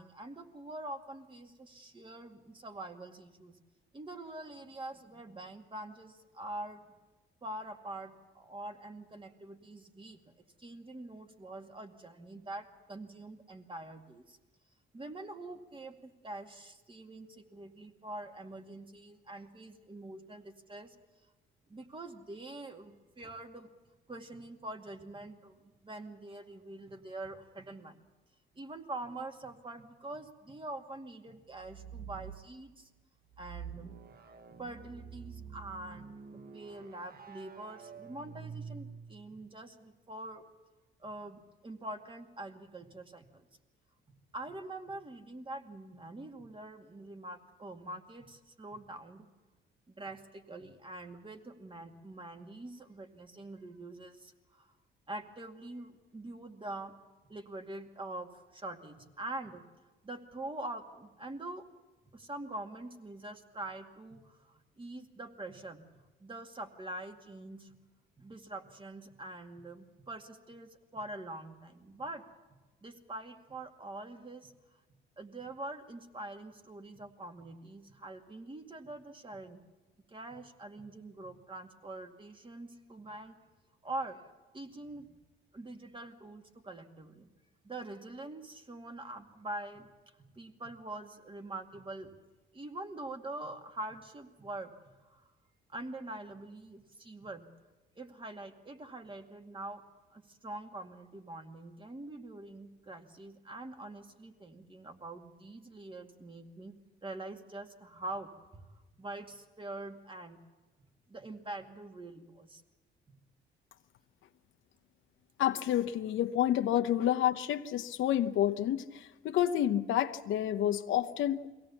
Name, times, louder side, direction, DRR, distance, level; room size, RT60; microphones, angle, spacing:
voice 1, 0.0-3.6 3.9-6.8 7.4-10.2 10.6-14.4 14.9-20.9 21.7-23.7 24.1-28.0 28.6-32.9 33.4-34.2 34.5-40.4 41.0-43.5 44.3-49.3 49.9-54.7 55.1-56.9 57.3-59.6 60.0-61.7 62.1-67.7 68.2-72.2 72.5-74.5 75.2-79.6 80.1-83.4 83.8-84.2 84.5-85.2 85.5-87.3 87.6-89.9 90.2-92.1 92.5-95.2 95.7-97.5 98.0-99.8 100.1-108.7 109.0-110.4 111.1-112.6 113.1-113.2, right 2 dB, 25° right, 5 dB, 2.3 m, -45 dB
sound 1, 31.5-32.5 33.3-39.3, right 7 dB, 50° right, 1.2 m, -47 dB
voice 2, 115.4-121.5, left 11 dB, 80° left, 7 dB, 0.9 m, -29 dB
23.0 x 17.5 x 7.1 m, 1.2 s
cardioid pair, 90°, 20 cm